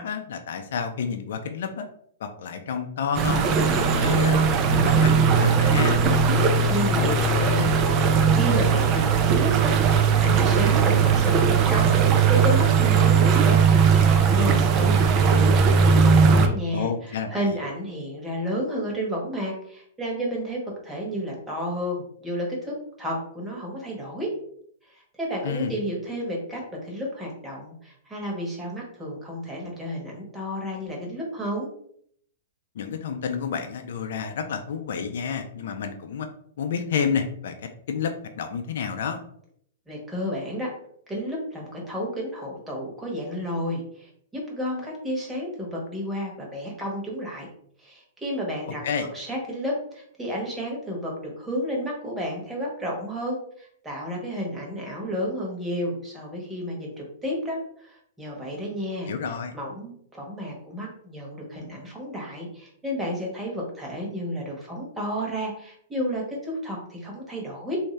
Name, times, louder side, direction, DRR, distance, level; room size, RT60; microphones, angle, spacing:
voice 1, 0.0-1.9 2.2-4.4 4.7-5.1 5.4-6.0 16.7-17.6 25.4-25.8 32.7-36.3 36.6-39.2 48.6-49.1 59.1-59.5, left 6 dB, 70° left, 6 dB, 0.5 m, -30 dB
sound 1, 3.1-16.5, right 6 dB, 30° right, 0.4 m, -19 dB
voice 2, 6.7-9.7 10.2-15.4 15.6-16.9 17.3-24.3 24.9-31.7 39.9-40.7 41.1-44.1 44.5-47.5 47.8-48.8 49.1-59.1 59.5-67.8, equal, 10° right, -3 dB, 1.3 m, -31 dB
3.2 x 2.7 x 3.2 m, 0.65 s
hypercardioid pair, 135°, 0 cm